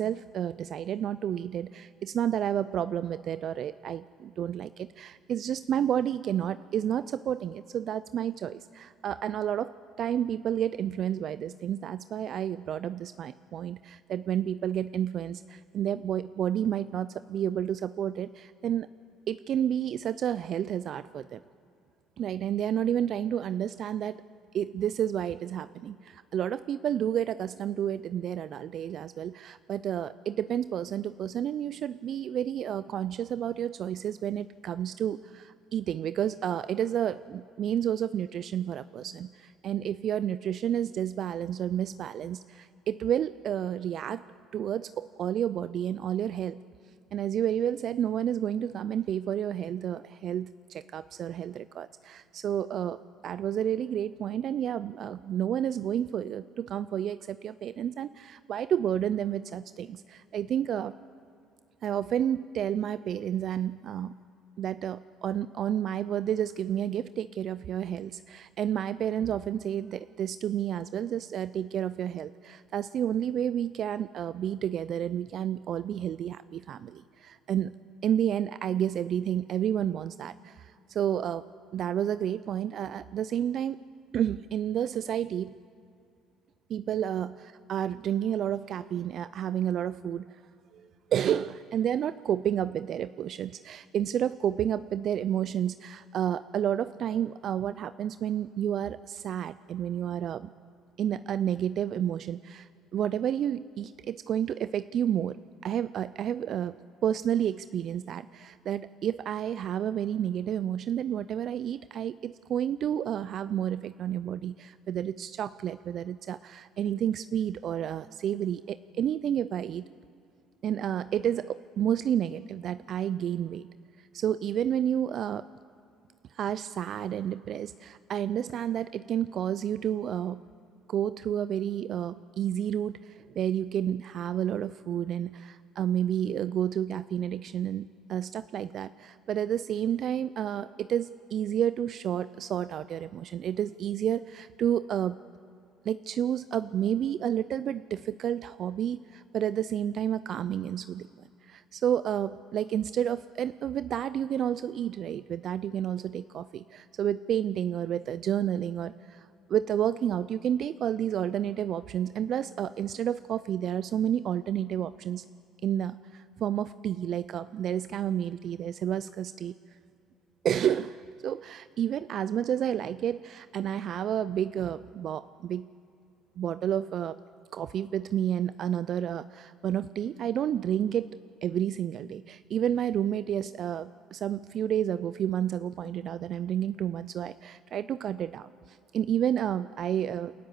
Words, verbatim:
myself uh, decided not to eat it. It's not that I have a problem with it or I, I don't like it. It's just my body cannot is not supporting it, so that's my choice. Uh, and a lot of time people get influenced by these things. That's why I brought up this mi- point, that when people get influenced and their boy, body might not su- be able to support it, then it can be such a health hazard for them, right? And they are not even trying to understand that it, this is why it is happening. A lot of people do get accustomed to it in their adult age as well, but uh, it depends person to person, and you should be very uh, conscious about your choices when it comes to eating, because uh, it is the main source of nutrition for a person. And if your nutrition is disbalanced or misbalanced, it will uh, react towards all your body and all your health. And as you very well said, no one is going to come and pay for your health uh, health checkups or health records. So uh, that was a really great point. And yeah, uh, no one is going for you to come for you except your parents. And why to burden them with such things? I think uh, I often tell my parents and uh, that uh, on on my birthday, just give me a gift, take care of your health. And my parents often say th- this to me as well, just uh, take care of your health. That's the only way we can uh, be together and we can all be healthy, happy family. And in the end, I guess everything everyone wants that. So uh, that was a great point. Uh, at the same time, in the society, people uh, are drinking a lot of caffeine, uh, having a lot of food, and they're not coping up with their emotions. Instead of coping up with their emotions, uh, a lot of time uh, what happens when you are sad and when you are uh, in a negative emotion, whatever you eat, it's going to affect you more. I have uh, i have uh, personally experienced that, that if I have a very negative emotion, then whatever I eat, I it's going to uh, have more effect on your body, whether it's chocolate, whether it's uh, anything sweet or uh, savory, a- anything. If I eat, and uh, it is mostly negative, that I gain weight. So even when you uh, are sad and depressed, I understand that it can cause you to uh, go through a very uh, easy route where you can have a lot of food and uh, maybe uh, go through caffeine addiction and uh, stuff like that. But at the same time, uh, it is easier to short sort out your emotion. It is easier to uh, like choose a maybe a little bit difficult hobby, but at the same time a calming and soothing one. So uh, like instead of, and with that you can also eat, right? With that you can also take coffee. So with painting or with uh, journaling or with the working out, you can take all these alternative options. And plus uh, instead of coffee, there are so many alternative options in the form of tea, like uh, there is chamomile tea, there is hibiscus tea. So even as much as I like it, and I have a big uh, bo- big bottle of uh, coffee with me and another uh, one of tea, I don't drink it every single day. Even my roommate, yes, uh, some few days ago, few months ago, pointed out that I'm drinking too much, so I try to cut it down. And even um, I uh,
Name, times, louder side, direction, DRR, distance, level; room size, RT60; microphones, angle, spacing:
voice 1, 0.0-18.9 19.3-21.4 22.2-24.2 24.5-44.2 44.5-46.6 47.1-60.9 61.8-64.2 64.6-77.8 78.0-81.5 81.7-83.8 84.1-85.5 86.7-87.4 87.7-90.4 90.7-100.5 101.0-106.7 107.0-119.9 120.6-123.7 124.0-125.5 126.3-130.4 130.9-145.2 145.9-165.2 165.6-169.6 170.4-175.7 176.4-177.2 177.5-181.1 181.4-190.3, right 10 dB, 60° right, 15 dB, 0.4 m, -30 dB
28.5 x 13.0 x 7.3 m, 2.4 s
supercardioid pair, 75°, 0 cm